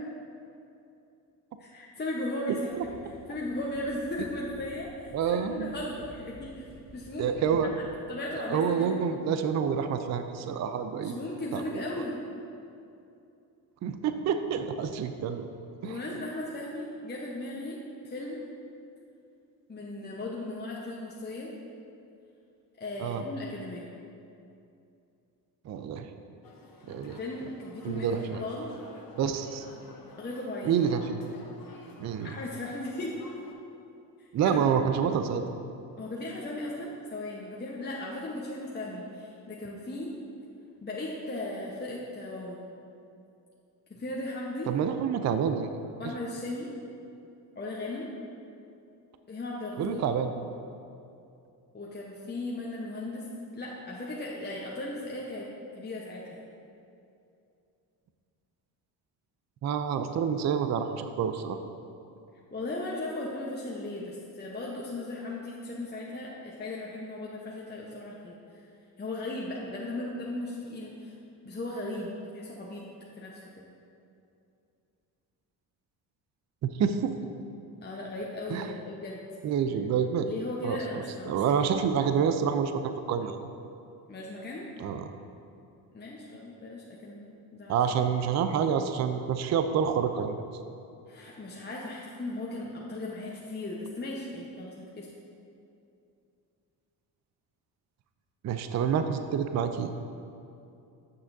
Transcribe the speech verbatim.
سمك وهو بيسافر، سمك وهو بيلبس الملوخية. اه يعني مش يعني ممكن، ده هو حتى بطبيعته هو العبثية. ممكن ما تلاقيش منهم غير احمد فهمي الصراحه مش الباقيين ممكن سمك تعبانين قوي. خالص. محدش يتكلم. بمناسبة أحمد فهمي جه في دماغي فيلم من برضه من نوع الأفلام المصرية، آه فيلم اه الأكاديمية. والله يعني الفيلم كان فيه الفيلم ده كمية وحش أوي. أبطال بس غير مين اللي طبيعية. كان فيه؟ مين؟ أحمد فهمي. لا ما هو ما كانش بطل ساعتها. هو كان فيه أحمد فهمي أصلا، ثواني كان فيه أحمد، لا أعتقد ما كانش فيه أحمد فهمي. ده كان فيه بقية آه، فرقة آه، واما. كان فيه نادر طب حمدي ما ده فيلم تعبان يعني وأحمد ماشي. الشامي وعلا غانم وإيهاب عبد فيلم الغفور. تعبان. وكان فيه مادة المهندس، لا على فكرة كان- يعني الأبطال النسائية كانت كبيرة ساعتها. اه أسطورة النسائية ما بيعرفوش يختاروا الصراحة. والله ما مش عارفة هو الفيلم فشل ليه، بس برضه أسامة نصر حمدي اكتشفنا ساعتها الفايدة الوحيدة إن هو برضه فشل طريق أسامة حمدي. هو غريب بقى، ده دمه دمه مش تقيل، بس هو غريب تحسه عبيط في نفسه كده. اه لا غريب قوي يعني قوي بجد. ماشي طيب ماشي. ليه هو كده خلاص انا مش خلاص انا مش أنا شايف ان الأكاديمية الصراحة مش مكان في القايمة دي. ملوش مكان. اه ماشي خلاص بلاش اكاديمي، متزعلش. عشان مش عشان حاجة بس عشان ما كانش فيه أبطال خارقة يعني بس. مش عارفة، حسيت ان هو كان ابطال جماعية كتير، بس ماشي يعني خلاص نفكس. ماشي طب المركز التالت معاك ايه؟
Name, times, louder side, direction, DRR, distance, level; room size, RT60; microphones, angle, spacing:
voice 1, 1.6-2.9 3.3-6.7 6.9-7.3 8.1-8.9 10.9-12.2 15.8-17.8 18.0-18.4 19.7-21.5 22.8-23.9 27.1-28.7 30.2-30.8 32.2-33.2 34.2-34.9 36.0-40.1 40.8-42.6 43.9-44.7 46.0-46.7 47.6-48.1 49.3-50.1 51.7-53.3 53.5-55.5 55.7-56.4 62.5-68.7 69.0-71.1 71.4-72.9 73.2-73.4 77.8-79.2 79.7-79.9 80.2-81.4 84.1-84.7 85.9-87.8 91.1-95.1, left 2 dB, 20° left, -4 dB, 0.9 m, -37 dB
sound 1, 2.7-7.7, right 1 dB, 10° right, 1.3 m, -52 dB
voice 2, 5.1-5.8 7.2-7.7 8.5-11.2 11.5-11.8 13.8-15.5 15.8-16.0 23.0-23.2 25.7-26.1 26.9-27.2 27.8-28.4 29.2-29.7 30.6-31.2 32.0-32.3 34.3-35.4 44.7-45.7 49.8-50.3 59.6-61.6 76.6-77.1 78.5-78.7 79.4-80.3 80.6-83.4 84.8-85.0 87.7-90.4 98.4-99.9, right 7 dB, 35° right, 9 dB, 0.4 m, -28 dB
sound 2, 26.4-33.5, left 3 dB, 40° left, 1.1 m, -51 dB
8.5 x 6.4 x 2.7 m, 2.6 s
hypercardioid pair, 55°, 50 cm